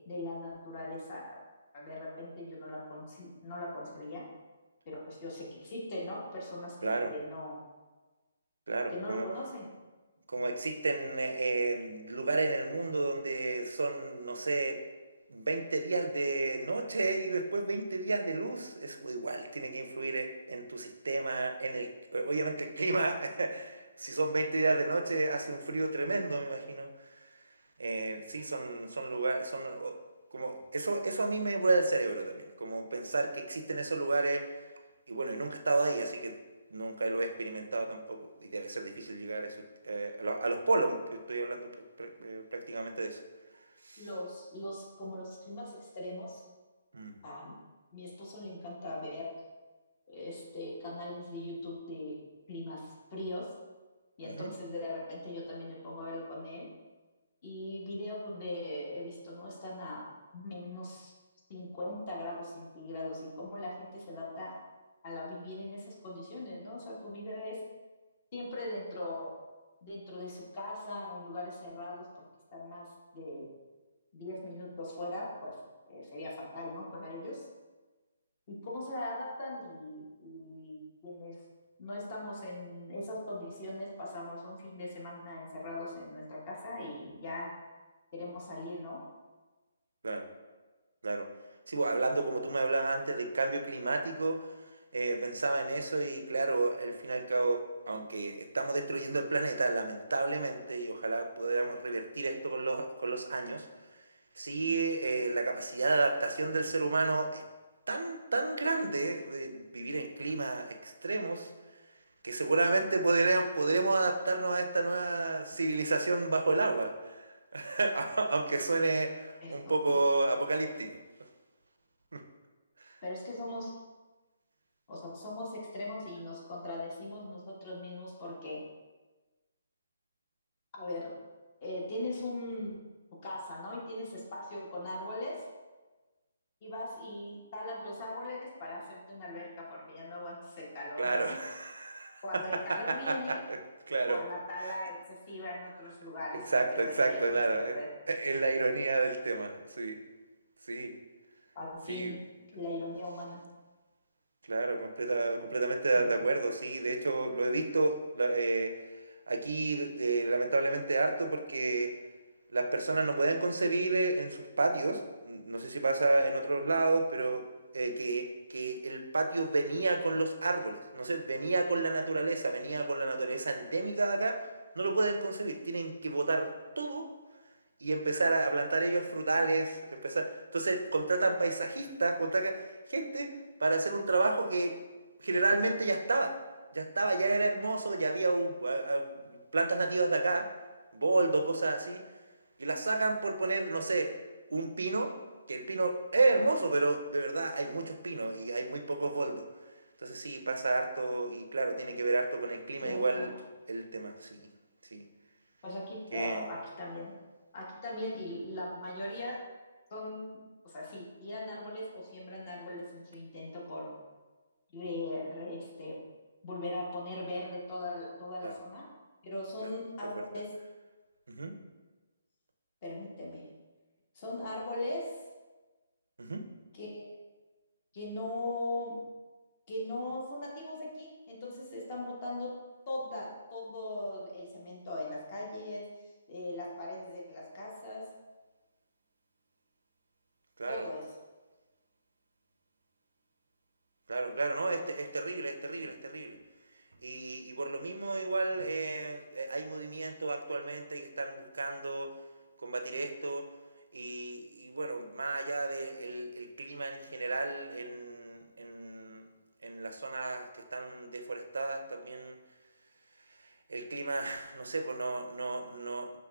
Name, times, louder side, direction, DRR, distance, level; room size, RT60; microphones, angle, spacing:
voice 1, 0.0-1.4 1.7-4.2 4.8-7.6 8.9-9.7 44.0-46.4 47.2-47.5 47.9-49.3 50.1-52.1 52.5-53.5 54.2-56.7 57.4-60.0 60.3-61.1 61.5-64.5 65.0-67.6 68.3-69.3 69.8-72.2 72.5-73.4 74.1-75.5 75.9-77.4 78.5-81.3 81.8-87.5 88.1-89.0 119.4-120.0 123.0-123.7 124.9-128.6 130.7-131.1 131.6-132.8 133.2-135.3 136.6-141.4 142.2-143.4 144.1-146.4 146.7-147.9 151.5-152.2 152.5-153.4 155.9-156.1 202.8-203.3 205.6-207.1 207.5-209.4 209.9-213.9 214.7-216.0 216.4-218.8 219.2-220.5 222.8-223.4 224.1-225.2 226.7-227.1 227.9-229.0 229.7-232.5 232.9-238.0 240.7-241.0 244.8-244.9, left 1 dB, 40° left, -3 dB, 1.3 m, -40 dB
voice 2, 6.8-7.1 8.7-9.3 10.3-14.8 15.3-26.9 27.8-30.0 30.3-34.4 35.1-36.3 36.7-39.6 39.8-41.0 41.3-41.7 42.0-43.2 43.8-44.0 46.9-47.2 54.4-54.5 90.0-90.3 91.0-91.3 91.7-94.4 94.9-103.7 104.4-107.4 107.9-111.5 112.2-117.2 117.5-121.0 122.1-122.2 122.8-123.0 141.0-143.6 143.9-144.2 146.5-147.8 148.1-149.9 150.6-151.0 151.9-152.2 154.5-158.7 159.3-161.9 162.5-167.5 167.7-174.5 174.8-177.1 177.8-183.3 183.6-184.7 185.2-186.4 186.7-190.5 190.9-192.0 192.6-194.1 194.5-195.1 195.5-199.4 200.0-203.3 203.7-204.5 204.9-205.0 206.1-206.4 218.4-218.5 219.6-219.7 220.1-220.2 221.4-221.5 226.2-226.5 240.6-240.9 244.1-246.4 247.0-252.1 252.6-253.4 253.9-259.3 259.6-260.5 260.7-262.4 263.7-266.2, right 3 dB, 80° right, 5 dB, 0.5 m, -31 dB
6.0 x 3.1 x 2.4 m, 1.2 s
hypercardioid pair, 150°, 0 cm